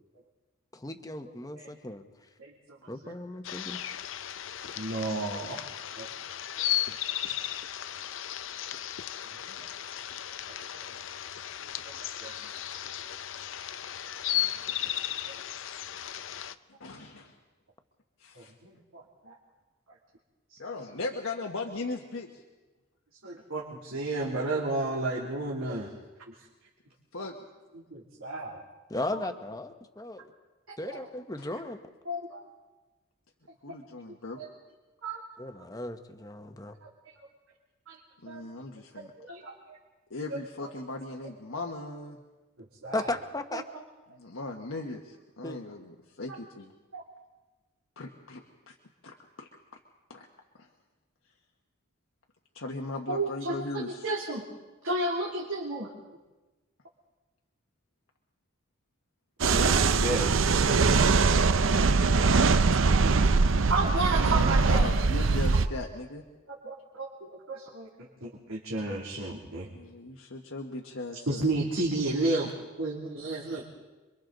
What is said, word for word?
Click your motherfucking profile, motherfucker. No. I don't never got nobody in this bitch. It's like fucking seeing, but that's why I don't like doing nothing. Fuck. Y'all got the odds, bro. They don't think we're joining. Who to join, bro? They're the odds to join, bro. Man, I'm just trying. Every fucking body in their mama. My niggas. I ain't gonna fake it to you. Try to hit my block right here. Look at this one. Go ahead, look at this one. Yeah. I don't want to call my name. You just got, nigga. Bitch ass shit, nigga. You shut your bitch ass. It's me and T D and Lil.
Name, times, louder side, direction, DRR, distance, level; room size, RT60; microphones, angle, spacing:
voice 1, 0.7-2.0 2.9-3.8 28.9-30.3 30.8-31.8 35.4-36.8 42.9-43.6 45.4-45.6, left 2 dB, 15° left, 7 dB, 1.0 m, -36 dB
voice 2, 2.4-2.8 3.0-3.1 4.8-5.6 6.0-6.1 7.3-7.4 9.5-9.6 10.7-10.9 11.6-11.7 12.0-12.4 12.8-13.0 18.3-19.4 20.5-20.6 23.2-25.9 27.7-28.6 29.1-29.2 30.7-31.0 32.1-32.4 34.4-34.5 35.0-35.2 37.9-38.0 38.3-38.5 38.9-39.8 40.3-40.4 42.8-43.1 43.5-43.6 46.9-47.0 53.1-54.4 54.8-55.9 59.4-60.3 62.9-63.0 63.7-64.9 66.6-67.9 68.2-69.7 71.3-72.5 72.8-73.6, right 2 dB, 90° right, -4 dB, 2.9 m, -32 dB
sound 1, 3.4-16.5, left 11 dB, 70° left, 0.6 m, -35 dB
voice 3, 14.3-14.9 16.8-17.3 18.2-18.5 20.6-22.4 27.1-27.3 31.4-31.5 33.6-34.4 38.2-39.1 40.1-42.2 44.1-46.7 48.0-48.7 49.0-49.5 50.1-50.3 50.5-50.7 52.5-54.1 64.1-66.2 69.7-71.4, left 2 dB, 85° left, 1 dB, 1.4 m, -38 dB
sound 2, 59.4-65.7, right 4 dB, 70° right, 0.7 m, -22 dB
27.5 x 24.0 x 4.0 m, 1.2 s
head